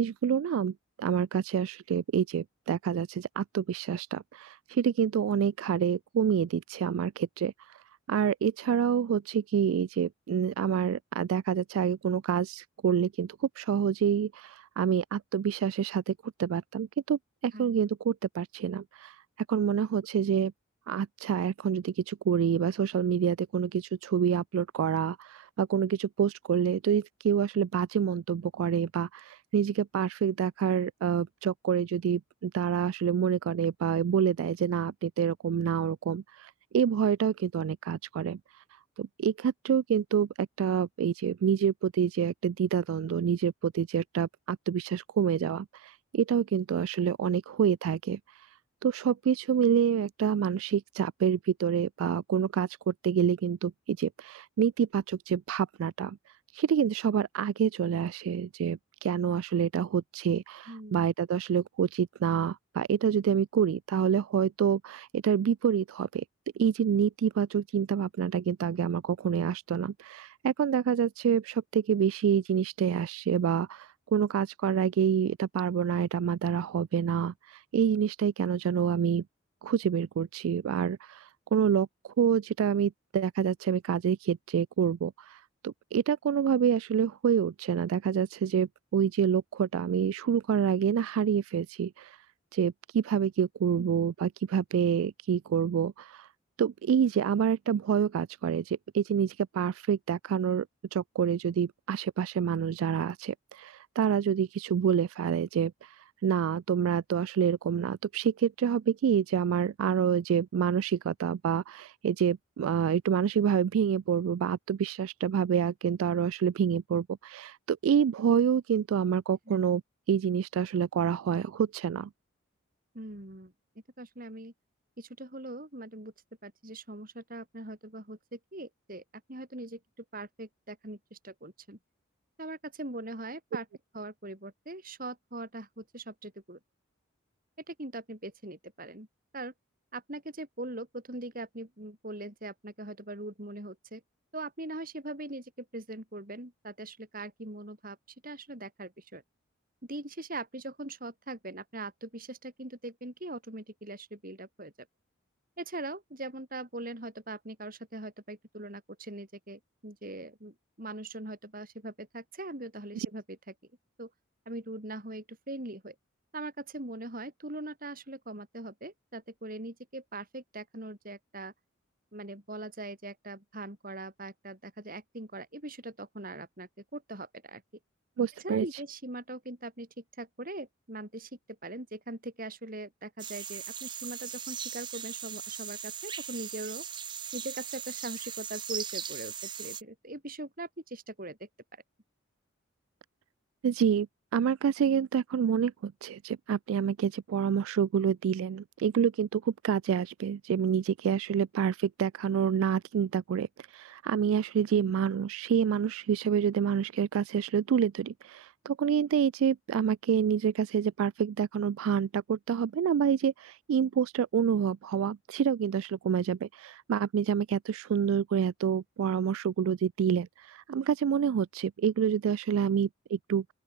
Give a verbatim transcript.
জিনিসগুলো না আমার কাছে আসলে এই যে দেখা যাচ্ছে যে আত্মবিশ্বাসটা সেটা কিন্তু অনেক হারে কমিয়ে দিচ্ছে আমার ক্ষেত্রে। আর এছাড়াও হচ্ছে কি এই যে উম আমার আ দেখা যাচ্ছে আগে কোনো কাজ করলে কিন্তু খুব সহজেই আমি আত্মবিশ্বাসের সাথে করতে পারতাম। কিন্তু এখন কিন্তু করতে পারছি না। এখন মনে হচ্ছে যে আচ্ছা এখন যদি কিছু করি বা সোশ্যাল মিডিয়াতে কোনো কিছু ছবি আপলোড করা বা কোনো কিছু পোস্ট করলে যদি কেউ আসলে বাজে মন্তব্য করে বা নিজেকে পারফেক্ট দেখার আ চক্করে যদি তারা আসলে মনে করে বা বলে দেয় যে, "না আপনি তো এরকম না ওরকম।" এই ভয়টাও কিন্তু অনেক কাজ করে। তো এক্ষেত্রেও কিন্তু একটা এই যে নিজের প্রতি যে একটা দ্বিধাদ্বন্দ্ব, নিজের প্রতি যে একটা আত্মবিশ্বাস কমে যাওয়া, এটাও কিন্তু আসলে অনেক হয়ে থাকে। তো সবকিছু মিলিয়ে একটা মানসিক চাপের ভিতরে বা কোনো কাজ করতে গেলে কিন্তু এই যে নেতিবাচক যে ভাবনাটা সেটা কিন্তু সবার আগে চলে আসে যে কেন আসলে এটা হচ্ছে হুম, বা এটা তো আসলে উচিত না বা এটা যদি আমি করি তাহলে হয়তো এটার বিপরীত হবে। তো এই যে নেতিবাচক চিন্তা ভাবনাটা কিন্তু আগে আমার কখনোই আসতো না। এখন দেখা যাচ্ছে সব থেকে বেশি এই জিনিসটাই আসছে বা কোনো কাজ করার আগেই এটা পারবো না, এটা আমার দ্বারা হবে না, এই জিনিসটাই কেন যেন আমি খুঁজে বের করছি। আর কোনো লক্ষ্য যেটা আমি দেখা যাচ্ছে আমি কাজের ক্ষেত্রে করব। তো এটা কোনোভাবেই আসলে হয়ে উঠছে না। দেখা যাচ্ছে যে ওই যে লক্ষ্যটা আমি শুরু করার আগে না হারিয়ে ফেলছি। যে কিভাবে কি করব বা কিভাবে কি করব। তো এই যে আমার একটা ভয়ও কাজ করে যে এই যে নিজেকে পারফেক্ট দেখানোর চক্করে যদি আশেপাশে মানুষ যারা আছে তারা যদি কিছু বলে ফেলে যে না তোমরা তো আসলে এরকম না, তো সেক্ষেত্রে হবে কি যে আমার আরো যে মানসিকতা বা এই যে আহ, একটু মানসিকভাবে ভেঙে পড়বো বা আত্মবিশ্বাসটা ভাবে আর কিন্তু আরো আসলে ভেঙে পড়বো। তো এই ভয়ও কিন্তু আমার কখনো এই জিনিসটা আসলে করা হয় হচ্ছে না। হুম। এটা তো আসলে আমি কিছুটা হলেও মানে বুঝতে পারছি যে সমস্যাটা আপনার হয়তোবা হচ্ছে কি যে আপনি হয়তো নিজেকে একটু পারফেক্ট দেখানোর চেষ্টা করছেন। তো আমার কাছে মনে হয় পারফেক্ট হওয়ার পরিবর্তে সৎ হওয়াটা হচ্ছে সবচাইতে গুরুত্ব। এটা কিন্তু আপনি বেছে নিতে পারেন। কারণ আপনাকে যে বলল প্রথম দিকে আপনি উম বললেন যে আপনাকে হয়তোবা রুড মনে হচ্ছে। তো আপনি না হয় সেভাবেই নিজেকে প্রেজেন্ট করবেন। তাতে আসলে কার কি মনোভাব সেটা আসলে দেখার বিষয়। দিন শেষে আপনি যখন সৎ থাকবেন, আপনার আত্মবিশ্বাসটা কিন্তু দেখবেন কি অটোমেটিক্যালি আসলে বিল্ড আপ হয়ে যাবে। এছাড়াও যেমনটা বললেন হয়তোবা আপনি কারো সাথে হয়তোবা একটু তুলনা করছেন নিজেকে যে উম মানুষজন হয়তোবা সেভাবে থাকছে, আমিও তাহলে জি। সেভাবেই থাকি। তো আমি রুড না হয়ে একটু ফ্রেন্ডলি হই। তো আমার কাছে মনে হয় তুলনাটা আসলে কমাতে হবে। যাতে করে নিজেকে পারফেক্ট দেখানোর যে একটা মানে বলা যায় যে একটা ভান করা বা একটা দেখা যায় অ্যাক্টিং করা, এই বিষয়টা তখন আর আপনাকে করতে হবে না আরকি। বুঝতে এছাড়া পেরেছি। নিজের সীমাটাও কিন্তু আপনি ঠিকঠাক করে মানতে শিখতে পারেন। যেখান থেকে আসলে দেখা যায় যে আপনার সীমাটা যখন স্বীকার করবেন সব সবার কাছে তখন নিজেরও নিজের কাছে একটা সাহসিকতার পরিচয় গড়ে উঠবে ধীরে, ধীরে। তো এই বিষয়গুলো আপনি চেষ্টা করে দেখতে পারেন। জি, আমার কাছে কিন্তু এখন মনে হচ্ছে যে আপনি আমাকে যে পরামর্শগুলো দিলেন, এগুলো কিন্তু খুব কাজে আসবে। যে আমি নিজেকে আসলে পারফেক্ট দেখানোর না চিন্তা করে, আমি আসলে যে মানুষ, সেই মানুষ হিসেবে যদি মানুষের কাছে আসলে তুলে ধরি, তখন কিন্তু এই যে আমাকে নিজের কাছে যে পারফেক্ট দেখানোর ভানটা করতে হবে না বা এই যে ইম্পোস্টার অনুভব হওয়া, সেটাও কিন্তু আসলে কমে যাবে। বা আপনি যে আমাকে এত সুন্দর করে এত পরামর্শগুলো যে দিলেন, আমার কাছে মনে হচ্ছে এগুলো যদি আসলে আমি একটু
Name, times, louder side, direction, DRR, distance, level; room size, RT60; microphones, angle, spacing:
voice 1, 0.0-7.8 8.1-19.2 19.5-20.5 20.9-38.4 39.0-48.5 48.8-56.2 56.5-66.2 66.6-79.2 79.6-81.9 82.2-92.2 92.5-96.3 96.6-100.7 100.9-119.8 120.1-122.1 162.9-163.1 178.2-178.6 193.6-194.1 194.3-223.5, right 8 dB, 80° right, 0.3 m, -27 dB
voice 2, 60.7-61.1 93.8-93.9 119.5-119.6 122.9-123.5 124.0-124.5 125.0-126.1 126.4-129.0 129.3-129.8 130.1-131.8 132.4-133.7 133.9-136.6 137.7-139.1 139.3-139.5 139.9-144.0 144.3-148.0 148.2-149.2 149.8-154.7 155.6-163.4 164.0-164.1 164.4-165.9 166.3-171.5 172.1-177.6 178.4-181.3 181.6-186.8 187.3-191.5 204.7-204.8, right 2 dB, 45° right, 3.3 m, -41 dB
sound 1, 183.2-189.8, right 8 dB, 20° right, 0.5 m, -39 dB
open air
head